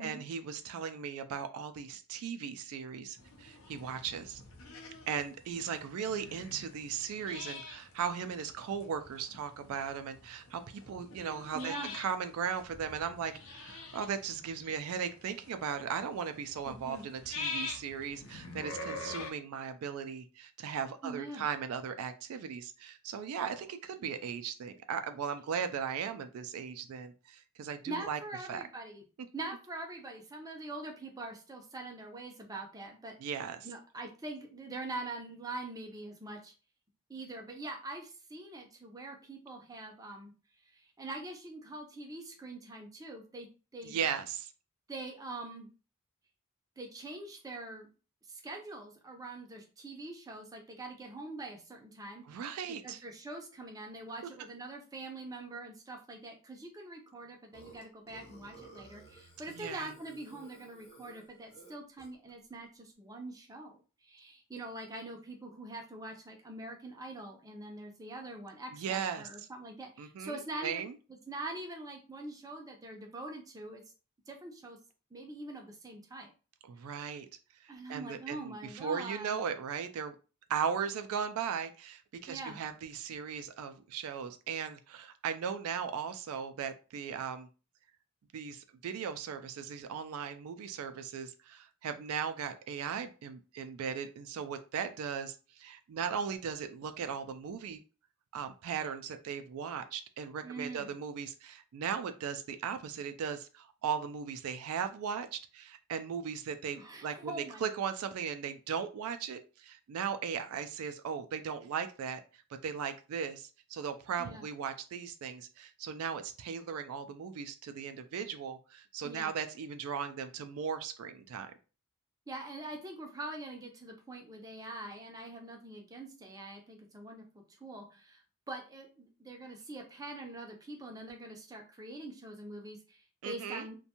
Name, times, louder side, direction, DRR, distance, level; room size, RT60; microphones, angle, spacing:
voice 1, 0.0-4.4 5.1-28.2 28.5-28.6 33.2-33.7 43.8-44.5 52.2-53.0 59.5-59.9 68.7-69.3 70.0-71.0 76.7-77.3 77.6-80.1 80.5-87.5 88.3-97.8 98.3-106.8 107.0-121.5 133.2-133.7, right 7 dB, 75° right, 9 dB, 0.3 m, -37 dB
sound 1, 3.2-19.3, left 3 dB, 65° left, 0.6 m, -45 dB
voice 2, 11.5-12.0 16.6-17.0 21.0-21.4 27.9-29.0 29.3-33.2 33.6-36.5 37.1-40.3 40.6-44.0 44.9-45.7 46.8-47.9 48.3-52.5 52.8-70.8 71.1-73.8 74.3-74.8 75.1-76.3 77.7-79.4 82.3-82.6 100.4-100.9 106.7-107.7 114.2-114.4 119.0-119.3 122.3-133.8, right 2 dB, 15° right, 2 dB, 0.5 m, -44 dB
Burping eructation, 57.5-62.3, right 3 dB, 30° left, 0.7 m, -55 dB
2.5 x 2.2 x 2.8 m, 0.34 s
head